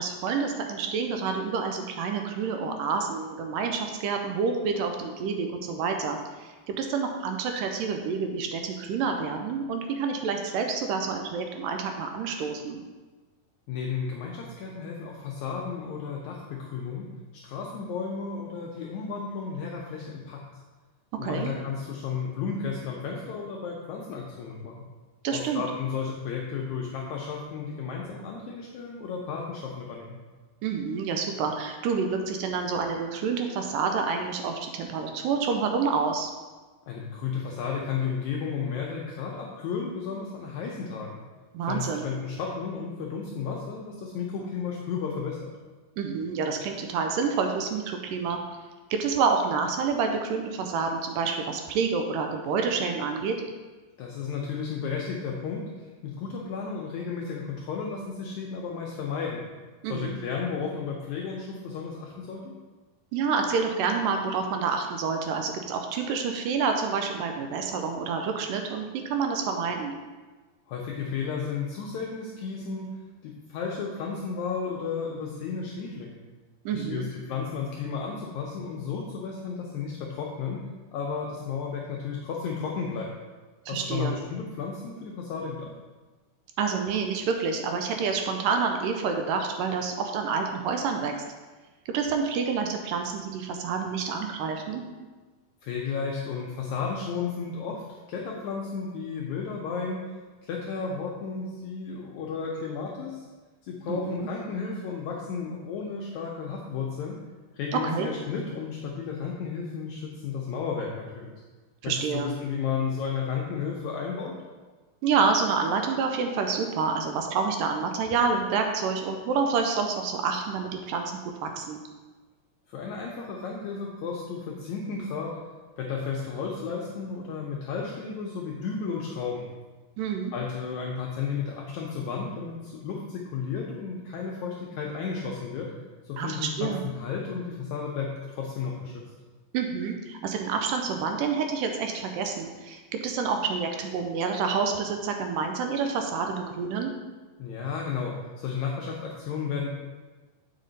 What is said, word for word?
Als Freundes, da entstehen gerade überall so kleine grüne Oasen, Gemeinschaftsgärten, Hochbeete auf dem Gehweg und so weiter. Gibt es denn noch andere kreative Wege, wie Städte grüner werden? Und wie kann ich vielleicht selbst sogar so ein Projekt im Alltag mal anstoßen? Neben Gemeinschaftsgärten helfen auch Fassaden- oder Dachbegrünung, Straßenbäume oder die Umwandlung leerer Flächen in Parks. Im Alltag Okay, kannst du schon Blumenkästen am Fenster oder bei Pflanzenaktionen machen. das Oft stimmt. starten solche Projekte durch Nachbarschaften, die gemeinsam Anträge stellen oder Patenschaften übernehmen. Mhm, ja, super. Du, wie wirkt sich denn dann so eine begrünte Fassade eigentlich auf die Temperatur drumherum aus? Eine begrünte Fassade kann die Umgebung um mehrere Grad abkühlen, besonders an heißen Tagen. Pflanzen Wahnsinn. spenden Schatten und verdunsten Wasser, das das Mikroklima spürbar verbessert. Mhm, ja, das klingt total sinnvoll fürs Mikroklima. Gibt es aber auch Nachteile bei begrünten Fassaden, zum Beispiel was Pflege oder Gebäudeschäden angeht? Das ist natürlich ein berechtigter Punkt. Mit guter Planung und regelmäßiger Kontrolle lassen sich Schäden aber meist vermeiden. Soll ich Mhm. erklären, worauf man bei Pflege und Schutz besonders achten sollte? Ja, erzähl doch gerne mal, worauf man da achten sollte. Also gibt es auch typische Fehler, zum Beispiel bei Bewässerung oder Rückschnitt und wie kann man das vermeiden? Häufige Fehler sind zu seltenes Gießen, die falsche Pflanzenwahl oder übersehene Schädlinge. Wichtig ist, die Mhm. Pflanzen ans Klima anzupassen und so zu wässern, dass sie nicht vertrocknen, aber das Mauerwerk natürlich trotzdem trocken bleibt. Hast du schon mal Verstehe. bestimmte Pflanzen für die Fassade gedacht? Also nee, nicht wirklich, aber ich hätte jetzt spontan an Efeu gedacht, weil das oft an alten Häusern wächst. Gibt es denn pflegeleichte Pflanzen, die die Fassaden nicht angreifen? Pflegeleicht und fassadenschonend sind oft Kletterpflanzen wie wilder Wein, Kletterrottensie oder Clematis. Sie brauchen Mhm. Rankenhilfe und wachsen ohne starke Haftwurzeln. Regelmäßiger Okay, Schnitt und stabile Rankenhilfen schützen das Mauerwerk natürlich. Möchtest du verstehe. wissen, wie man so eine Rankenhilfe einbaut? Ja, so eine Anleitung wäre auf jeden Fall super. Also was brauche ich da an Material und Werkzeug und worauf soll ich sonst noch so achten, damit die Pflanzen gut wachsen? Für eine einfache Rankhilfe brauchst du verzinkten Draht, wetterfeste Holzleisten oder Metallstäbe sowie Dübel und Schrauben. Mhm. Halte ein paar Zentimeter Abstand zur Wand, damit Luft zirkuliert und keine Feuchtigkeit eingeschlossen wird. So Ah, finden die Pflanzen verstehe. Halt und die Fassade bleibt trotzdem noch geschützt. Mhm. Also den Abstand zur Wand, den hätte ich jetzt echt vergessen. Gibt es denn auch Projekte, wo mehrere Hausbesitzer gemeinsam ihre Fassade begrünen? Ja, genau. Solche Nachbarschaftsaktionen werden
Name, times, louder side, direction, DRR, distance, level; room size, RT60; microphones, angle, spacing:
voice 1, 0.0-12.8 21.2-21.5 25.2-25.6 30.6-36.3 41.5-42.0 46.0-48.4 48.9-53.4 59.8-60.2 63.1-69.9 76.7-77.1 83.7-84.1 86.6-91.2 91.9-94.8 103.9-104.3 107.7-108.1 111.8-112.3 115.0-121.8 130.0-130.3 136.2-136.8 139.5-146.9, right 5 dB, 80° right, 4 dB, 2.1 m, -28 dB
voice 2, 13.7-17.1 17.4-20.4 21.2-24.8 25.3-30.2 36.9-41.2 41.6-45.5 54.0-59.5 59.9-62.5 70.7-72.9 73.2-76.1 76.7-80.6 80.9-83.1 83.7-85.7 95.6-100.0 100.4-103.3 103.6-107.2 107.6-111.3 111.8-114.3 122.7-125.3 125.8-129.5 130.3-135.7 136.0-139.0 147.4-149.7, left 5 dB, 80° left, -2 dB, 1.7 m, -33 dB
7.6 x 5.3 x 3.9 m, 1.3 s
omnidirectional pair, 4.1 m